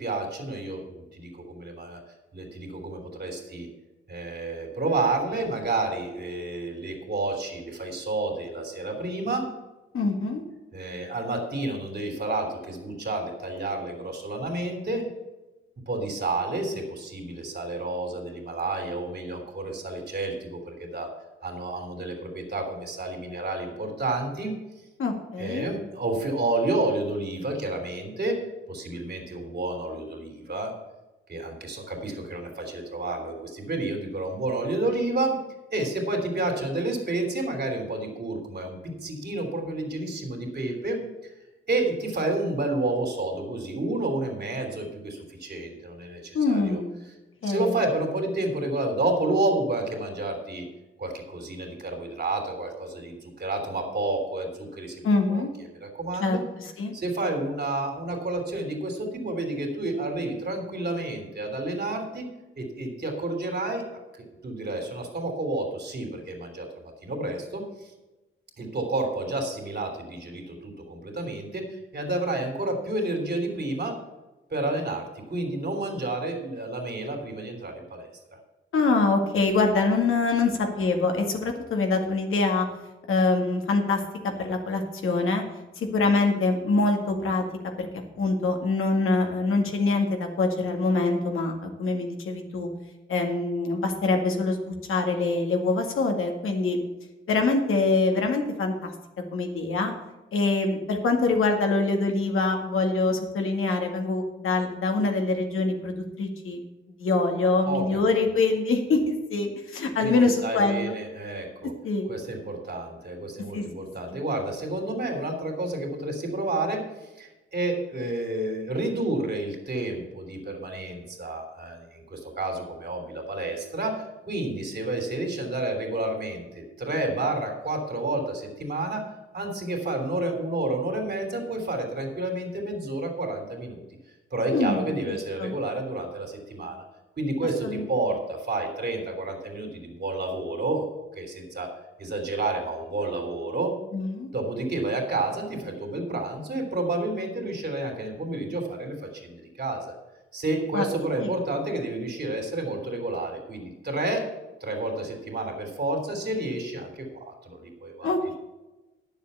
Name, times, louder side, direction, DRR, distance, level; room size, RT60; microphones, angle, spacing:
voice 1, 0.0-2.0 2.3-3.7 4.1-9.5 10.7-15.1 15.9-21.1 21.4-24.5 25.4-28.4 28.7-30.7 31.3-35.4 35.7-41.0 41.7-46.8 47.4-50.6 51.0-55.4 55.8-56.4 56.9-62.3 62.6-63.8 64.1-67.6 68.6-74.0 74.5-78.1 107.7-108.2 110.0-111.7 112.1-129.0 129.3-133.8 134.3-136.8 137.2-140.9 141.2-141.7 142.0-143.8 144.3-149.9 150.3-154.3 154.6-158.1, right 2 dB, 50° right, 3 dB, 3.1 m, -30 dB
voice 2, 9.9-10.4 25.0-25.7 46.3-46.9 47.4-47.7 55.0-55.5 56.2-56.4 56.8-56.9 78.7-82.7 83.1-85.4 85.8-87.4 87.8-87.9 88.2-92.7 93.1-96.8 97.3-98.9 99.3-99.9 100.3-106.6 107.0-110.9 111.8-112.1 113.5-113.6 114.1-114.2 134.5-135.5 137.6-137.8 143.9-144.3 150.7-150.9 151.2-151.3 158.0-158.4, left 3 dB, 80° left, 3 dB, 2.0 m, -24 dB
10.0 x 7.2 x 6.8 m, 1.1 s
cardioid pair, 85°, 21 cm